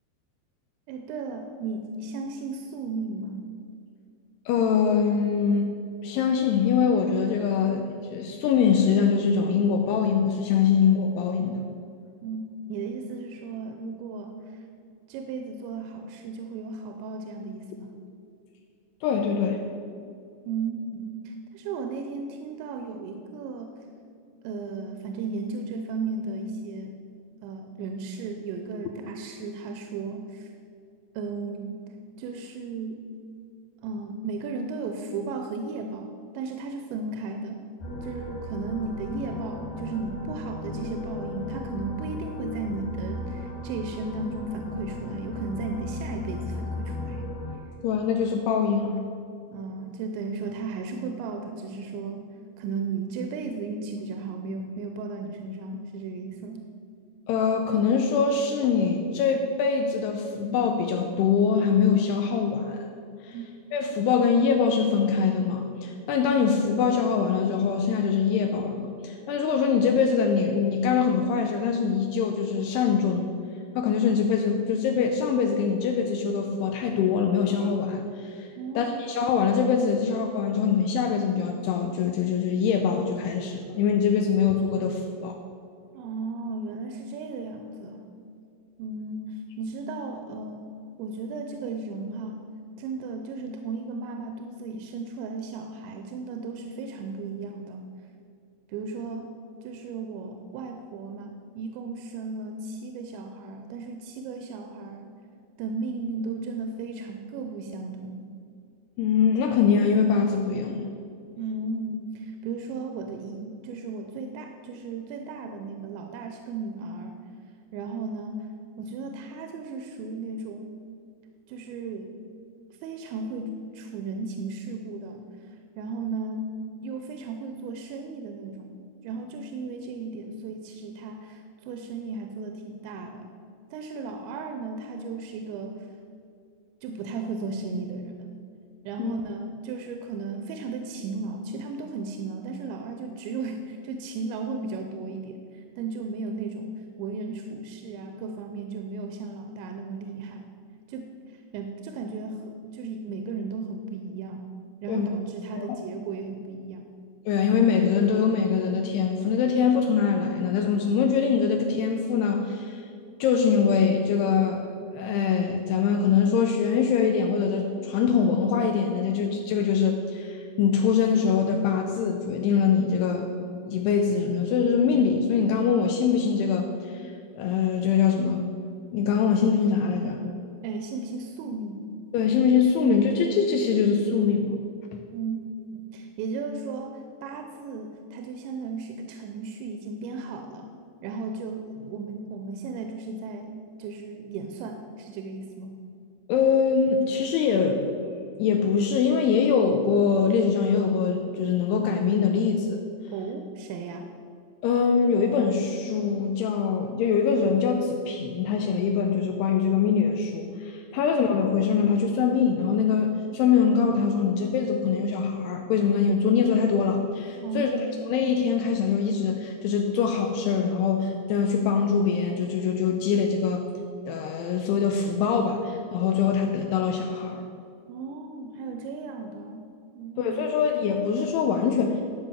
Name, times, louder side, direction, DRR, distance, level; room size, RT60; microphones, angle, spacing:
voice 1, 0.9-3.5 12.2-14.6 15.1-17.9 20.5-23.7 24.4-27.0 27.4-30.5 31.1-33.0 33.8-37.6 38.0-47.2 49.5-52.3 52.6-56.7 63.3-63.4 78.6-79.0 85.9-88.1 88.8-90.7 91.0-92.4 92.8-97.9 98.7-99.3 99.6-105.1 105.6-108.4 111.4-117.2 117.7-118.5 118.8-120.7 121.5-122.2 122.8-126.5 126.8-128.7 129.0-133.3 133.7-135.9 136.8-138.4 138.8-150.5 150.9-154.5 154.8-156.9 180.6-181.9 185.1-185.4 185.7-190.7 191.0-195.8 203.1-204.1 217.4-217.9 227.9-229.6 229.9-230.5, right 4 dB, 90° right, 5 dB, 3.0 m, -35 dB
voice 2, 4.5-5.7 6.0-11.6 19.0-19.6 47.8-49.0 57.3-62.8 63.2-63.4 63.7-73.3 73.8-78.5 78.8-85.4 109.0-110.9 139.0-139.1 154.9-155.1 155.6-155.7 157.3-162.8 163.2-164.7 164.9-173.3 173.7-178.5 178.9-180.2 182.1-184.6 184.9-185.0 196.3-198.1 198.4-202.8 204.6-217.7 218.1-223.7 224.1-227.4 230.2-232.0, left 6 dB, 85° left, 3 dB, 2.5 m, -23 dB
sound 1, 37.8-47.6, left 1 dB, 50° left, 3.6 m, -36 dB
11.5 x 5.4 x 6.9 m, 2.4 s
omnidirectional pair, 5.1 m